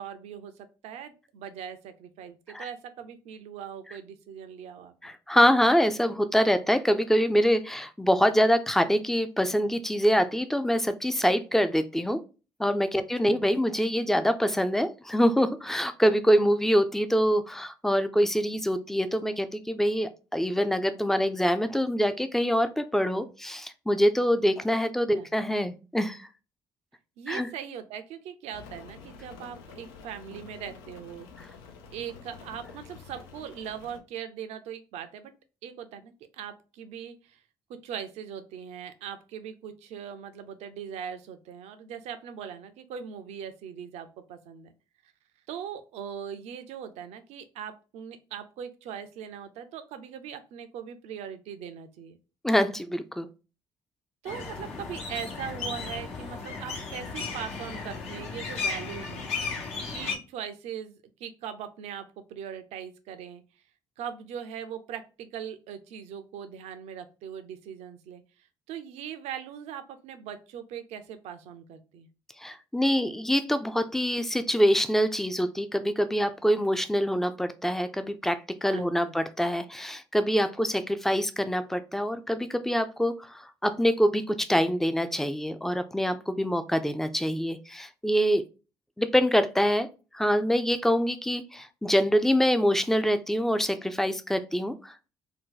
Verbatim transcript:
और भी हो सकता है बजाय सैक्रिफाइस के, तो ऐसा कभी फील हुआ हो, कोई डिसीजन लिया हो आपने? हाँ, हाँ, ऐसा होता रहता है। कभी-कभी मेरे बहुत ज़्यादा खाने की पसंद की चीज़ें आती हैं, तो मैं सब चीज़ साइड कर देती हूँ और मैं कहती हूँ, "नहीं भई, मुझे ये ज़्यादा पसंद है।" तो कभी कोई मूवी होती है तो और कोई सीरीज़ होती है, तो मैं कहती हूँ कि भई इवन अगर तुम्हारा एग्ज़ाम है, तो तुम जाके कहीं और पे पढ़ो। मुझे तो देखना है तो देखना है। ये सही होता है क्योंकि क्या होता है ना कि जब आप एक फैमिली में रहते हो, एक आप मतलब सबको लव और केयर देना तो एक बात है, बट एक होता है ना कि आपकी भी कुछ चॉइसेस होती हैं, आपके भी कुछ अ, मतलब होते हैं, डिजायर्स होते हैं। और जैसे आपने बोला ना कि कोई मूवी या सीरीज आपको पसंद है, तो अ, ये जो होता है ना कि आप आपको एक चॉइस लेना होता है, तो कभी कभी अपने को भी प्रायोरिटी देना चाहिए। हाँ जी, बिल्कुल। तो मतलब कभी ऐसा हुआ है कि मतलब आप कैसे पास ऑन करते हैं ये जो वैल्यूज हैं कि चॉइसेस, कि कब अपने आप को प्रायोरिटाइज करें, कब जो है वो प्रैक्टिकल चीज़ों को ध्यान में रखते हुए डिसीजंस लें। तो ये वैल्यूज आप अपने बच्चों पे कैसे पास ऑन करती हैं? नहीं, ये तो बहुत ही सिचुएशनल चीज़ होती है। कभी-कभी आपको इमोशनल होना पड़ता है, कभी प्रैक्टिकल हाँ होना जी। पड़ता है, कभी आपको सैक्रिफाइस करना पड़ता है और कभी-कभी आपको अपने को भी कुछ टाइम देना चाहिए और अपने आप को भी मौका देना चाहिए। ये डिपेंड करता है। हाँ, मैं ये कहूँगी कि जनरली मैं इमोशनल रहती हूँ और सैक्रिफाइस करती हूँ।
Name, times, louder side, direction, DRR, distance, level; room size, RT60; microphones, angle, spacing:
voice 1, 0.0-4.9 12.9-13.0 13.3-13.4 25.1-25.3 27.2-31.3 31.9-35.3 35.6-37.4 37.8-44.7 45.5-52.2 54.2-59.3 59.9-63.4 64.0-72.1 78.7-79.1, right 8 dB, 70° right, 9 dB, 0.5 m, -40 dB
voice 2, 5.0-12.2 12.6-26.3 27.3-27.5 52.4-53.3 72.4-88.4 89.0-89.9 90.1-95.1, equal, 5° left, 10 dB, 0.4 m, -25 dB
Rain, 28.5-34.0, left 5 dB, 85° left, 0.4 m, -48 dB
sound 1, 54.2-60.1, left 5 dB, 70° left, 0.9 m, -35 dB
2.7 x 2.2 x 3.8 m, 0.33 s
hypercardioid pair, 50°, 12 cm